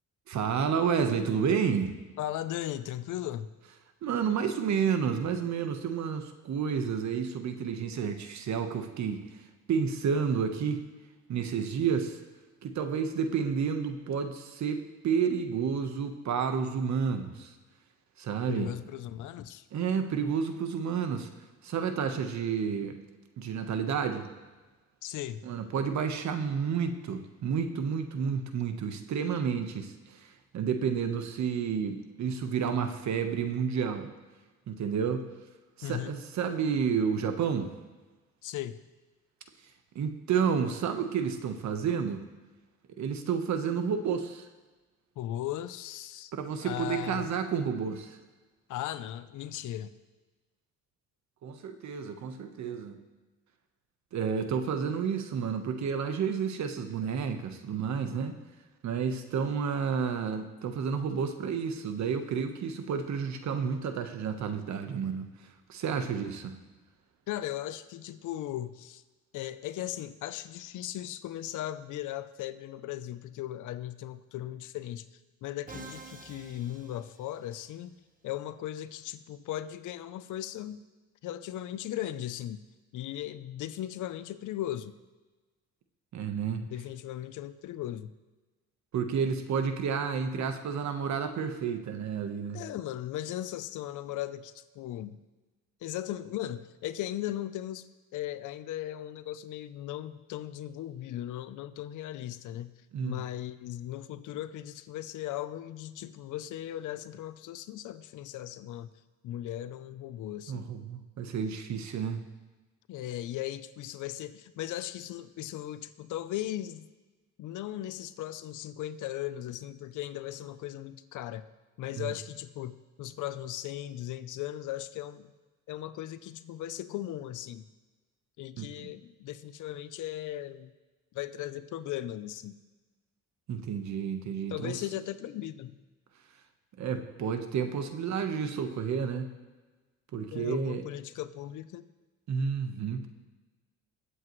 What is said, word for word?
Fala Wesley, tudo bem? Fala, Dani, tranquilo? Mano, mais ou menos, mais ou menos. Tem umas coisas aí sobre inteligência artificial que eu fiquei pensando aqui nesses dias, que talvez dependendo pode ser perigoso para os humanos, sabe? Perigoso para os humanos? É perigoso para os humanos. Sabe a taxa de, de natalidade? Sei. Mano, pode baixar muito, muito, muito, muito, muito, extremamente, né, dependendo se isso virar uma febre mundial, entendeu? Sa- Uhum. sabe o Japão? Sei. Então, sabe o que eles estão fazendo? Eles estão fazendo robôs Os. para você poder Ah, casar com robôs. ah, não. Mentira. Com certeza, com certeza. Estão fazendo isso, mano, porque lá já existe essas bonecas e tudo mais, né? Mas estão estão fazendo robôs para isso. Daí eu creio que isso pode prejudicar muito a taxa de natalidade, mano. O que você acha disso? Cara, eu acho que, tipo. É, é que assim, acho difícil isso começar a virar febre no Brasil, porque o- a gente tem uma cultura muito diferente. Mas acredito que mundo afora, assim, é uma coisa que, tipo, pode ganhar uma força relativamente grande, assim. E definitivamente é perigoso. É, né? Definitivamente é muito perigoso. Porque eles podem criar, entre aspas, a namorada perfeita, né? Ali, né? É, mano, imagina só se tem uma namorada que, tipo. Exatamente. Mano, é que ainda não temos. É, ainda é um negócio meio não tão desenvolvido, não, não tão realista, né? Hum. Mas no futuro eu acredito que vai ser algo de, tipo, você olhar assim pra uma pessoa, você não sabe diferenciar se é uma mulher ou um robô, assim. Oh, vai ser difícil, né? É, e aí, tipo, isso vai ser. Mas eu acho que isso, isso, tipo, talvez não nesses próximos cinquenta anos, assim, porque ainda vai ser uma coisa muito cara. Mas eu acho que, Hum. tipo, nos próximos cem duzentos anos, acho que é, um, é uma coisa que, tipo, vai ser comum, assim. E Hum. que definitivamente é, vai trazer problemas, assim. Entendi, entendi. Então, Talvez seja até proibido. é, pode ter a possibilidade disso ocorrer, né? É alguma Porque política pública. uhum.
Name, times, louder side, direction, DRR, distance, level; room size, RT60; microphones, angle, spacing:
voice 1, 0.3-1.9 4.0-9.2 9.7-10.8 11.3-12.2 12.6-17.5 18.2-18.7 19.7-21.3 21.6-23.0 23.4-24.3 25.4-34.1 34.7-35.2 35.8-37.7 39.9-42.2 43.0-44.5 46.3-48.2 51.4-53.0 54.1-58.3 58.8-65.3 65.7-66.6 86.1-86.6 88.9-92.6 102.9-103.2 110.5-112.2 121.9-122.1 128.6-128.9 133.5-134.7 136.8-139.3 140.1-140.8 142.3-143.1, right 6 dB, 65° right, 7 dB, 1.2 m, -30 dB
voice 2, 2.2-3.5 18.5-19.7 25.0-25.4 35.8-36.2 38.4-38.8 45.2-46.3 46.6-47.3 48.7-49.9 66.0-66.1 67.3-69.0 69.3-75.1 75.4-78.0 78.2-80.8 81.2-82.6 82.9-84.9 86.7-88.1 92.5-95.2 95.8-108.9 109.2-110.7 112.9-116.9 117.4-121.4 121.8-125.3 125.7-127.7 128.4-130.7 131.1-132.6 134.5-135.8 140.3-141.9, left 13 dB, 80° left, 14 dB, 0.7 m, -37 dB
Musical instrument, 75.7-77.8, right 3 dB, 25° right, 1.3 m, -48 dB
21.0 x 8.0 x 3.2 m, 1.2 s
cardioid pair, 90°, 30 cm